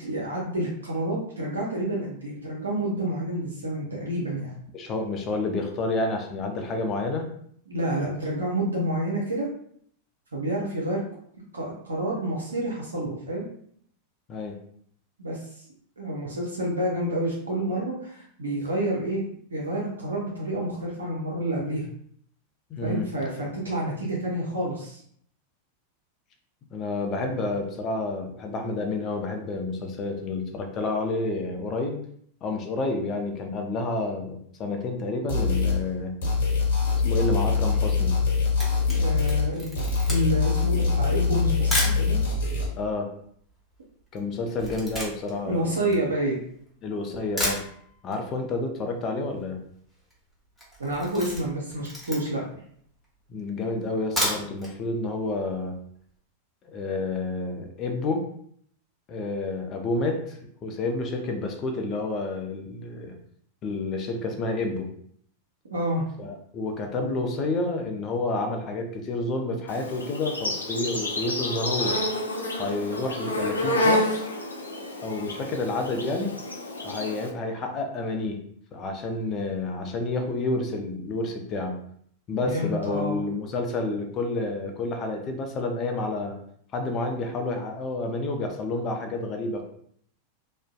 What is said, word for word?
يعدل القرارات بترجعه تقريبا قد ايه؟ بترجعه مده معينه من الزمن تقريبا يعني. مش هو مش هو اللي بيختار يعني عشان يعدل حاجة معينة؟ لا لا، بترجعه مده معينه كده، فبيعرف يغير ق- قرار مصيري حصل له، فاهم؟ ايوه. بس هو مسلسل بقى جامد قوي، كل مره بيغير ايه، بيغير القرار بطريقه مختلفه عن المره اللي قبليها، فاهم؟ ف- امم فتطلع نتيجه تانية خالص. انا بحب بصراحة، بحب احمد امين اوي، بحب المسلسلات اللي اتفرجت لها عليه قريب، او مش قريب يعني، كان قبلها سنتين تقريبا ال- اسمه ايه اللي مع اكرم حسني؟ آه، ال- اسمه ايه بتاع ايه، بومش ده صح كده؟ اه، كان مسلسل جامد اوي بصراحة. الوصيه باين. الوصية، اه. عارفه انت ده، اتفرجت عليه ولا ايه؟ انا عارفه اسما بس ما شفتوش، لا. جامد اوي يا اسطى، برضه المفروض ان هو آه ابو آه ابوه مات، وسايب له شركة بسكوت، اللي هو ال- الشركة اسمها ابو. اه. ف... وكتب له وصية ان هو عمل حاجات كتير ظلم في حياته وكده، فوصية وصيته ان هو هيروح ل ثلاثين شخص، او مش فاكر العدد يعني، وهي... هيحقق امانيه عشان عشان ياخد يورث الورث بتاعه. بس بقى، فهمت، اه. والمسلسل كل كل حلقتين مثلا قايم على حد معين بيحاولوا يحققوا امانيه، وبيحصل لهم بقى حاجات غريبة.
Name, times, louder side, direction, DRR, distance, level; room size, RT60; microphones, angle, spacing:
voice 1, 0.0-4.5 7.7-9.5 10.3-11.0 11.5-13.5 15.2-15.6 16.0-19.2 19.5-21.9 22.8-25.0 39.0-39.8 40.1-42.2 45.5-46.4 50.8-52.4 65.7-66.0 82.4-83.2, right 1 dB, 80° right, -3 dB, 0.6 m, -29 dB
voice 2, 4.7-7.3 14.3-14.6 22.7-23.1 26.7-32.0 32.4-36.2 37.0-38.1 42.8-43.1 44.1-45.9 46.8-47.6 48.0-49.6 53.3-55.8 56.6-58.2 59.1-63.1 63.6-64.9 66.2-72.0 72.6-74.2 75.0-76.3 76.8-78.4 78.7-81.8 82.3-86.4 86.7-89.6, left 2 dB, 35° left, 4 dB, 0.5 m, -29 dB
sound 1, 35.3-35.8 36.2-39.5 39.7-42.7, left 4 dB, 65° left, 1.1 m, -23 dB
Camera, 38.4-42.0 42.7-42.8 43.0-46.7 47.1-47.2 47.4-48.2 48.5-48.6 48.9-49.0 49.1-49.6 49.9-50.1 50.5-52.5 53.0-53.1 53.9-54.7 55.1-55.2 55.5-55.6, equal, ahead, 1.0 m, -32 dB
Insect, 69.7-77.3, left 1 dB, 90° left, 0.4 m, -29 dB
2.5 x 2.1 x 2.3 m, 0.64 s
figure-of-eight pair, 90°, 0 cm